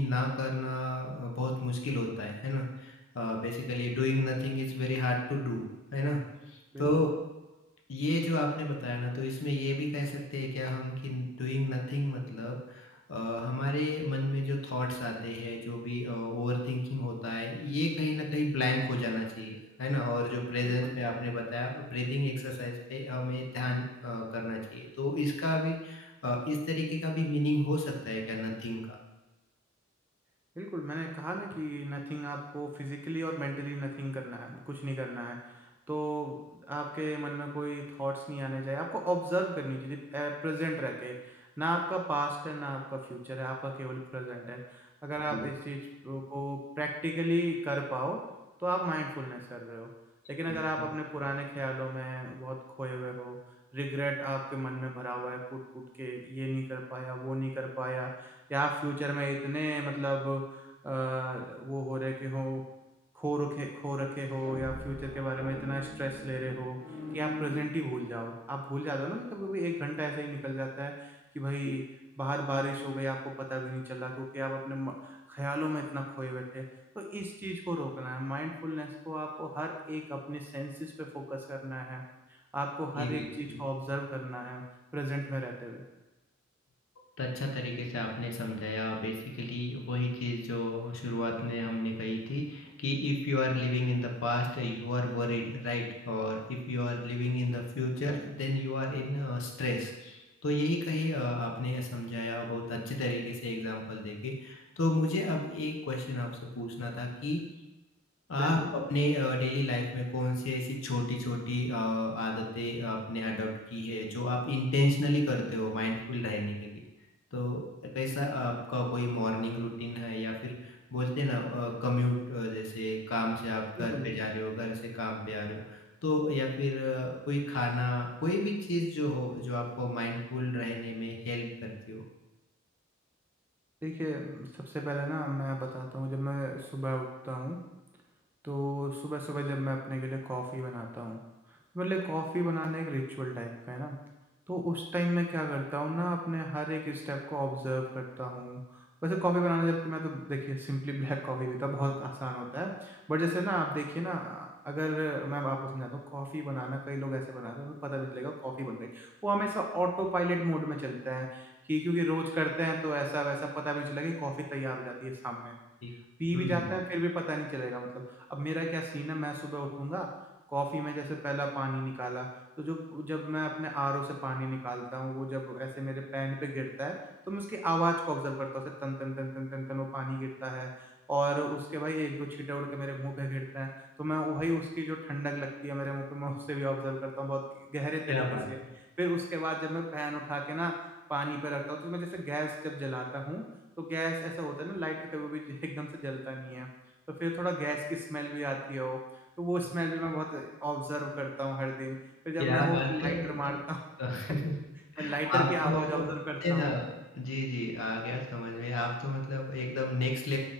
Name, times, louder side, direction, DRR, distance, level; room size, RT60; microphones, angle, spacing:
voice 1, 0.0-5.7 5.9-6.2 6.5-7.2 7.9-29.0 44.3-44.4 45.3-45.4 50.5-50.6 71.6-71.7 82.9-83.6 87.2-107.4 108.3-116.8 117.3-117.7 117.9-132.0 165.8-165.9 166.3-166.7 188.1-188.4 202.4-203.5 204.0-204.5 204.9-206.0 206.4-210.4, left 1 dB, 80° left, 2 dB, 0.6 m, -32 dB
voice 2, 6.7-7.1 20.6-21.0 30.6-48.2 48.6-49.9 50.3-53.4 53.7-62.6 63.1-66.8 67.1-71.8 72.2-76.6 77.0-82.0 82.5-84.6 84.9-85.8 108.4-108.7 123.8-124.1 133.8-137.6 138.4-141.2 141.7-144.0 144.5-165.5 166.2-170.1 170.5-172.3 172.6-177.0 177.3-183.7 184.0-188.6 189.0-190.8 191.1-193.4 193.8-196.7 197.1-199.0 199.4-202.0 202.3-203.8 205.0-206.8, right 1 dB, 10° right, 1 dB, 0.3 m, -34 dB
sound 1, 64.2-68.4, left 2 dB, 40° right, 0.8 m, -42 dB
3.8 x 3.5 x 2.5 m, 1.1 s
head